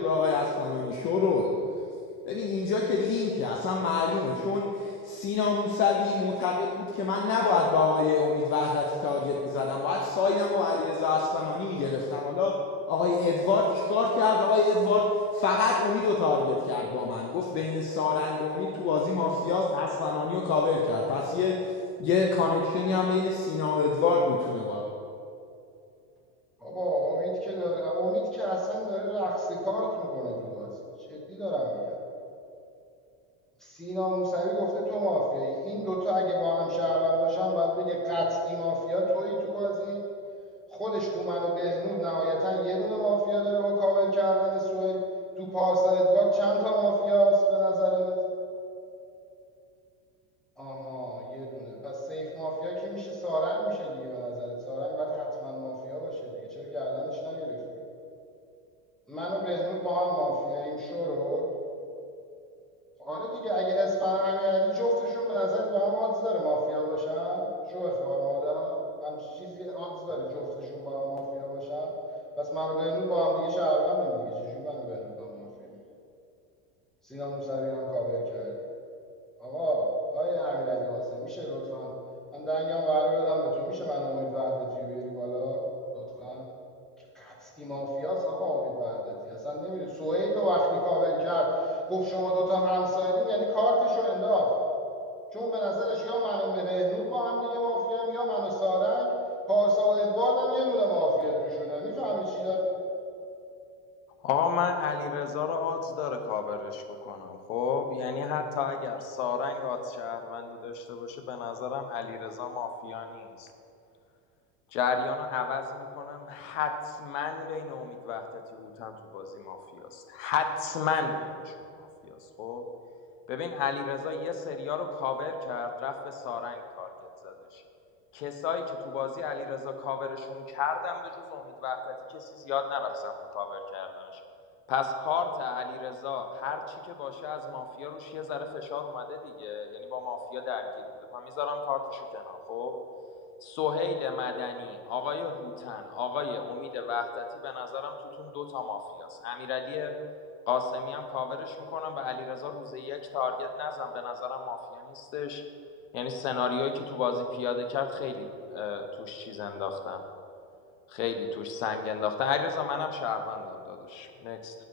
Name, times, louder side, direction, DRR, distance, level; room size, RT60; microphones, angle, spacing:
voice 1, 0.0-1.5 2.3-12.6 12.9-21.6 22.0-24.9, left 4 dB, 35° left, 0 dB, 0.5 m, -26 dB
voice 2, 26.6-30.7 31.1-32.0 33.6-40.0 40.7-45.0 45.4-48.1 50.6-56.2 56.6-57.6 59.1-61.5 63.0-67.5 67.7-68.8 69.0-71.9 72.4-75.7 77.1-78.5 79.4-81.9 82.3-85.7 85.9-86.5 87.2-94.5 95.3-99.1 99.5-102.6, equal, ahead, -4 dB, 1.0 m, -28 dB
voice 3, 104.2-113.5 114.7-122.6 123.3-126.9 127.2-127.6 128.1-134.1 134.7-140.7 141.1-142.7 143.4-150.0 150.5-155.4 155.9-160.0 160.9-164.5, left 6 dB, 80° left, 7 dB, 0.8 m, -33 dB
8.9 x 4.8 x 4.6 m, 2.6 s
cardioid pair, 165°, 37 cm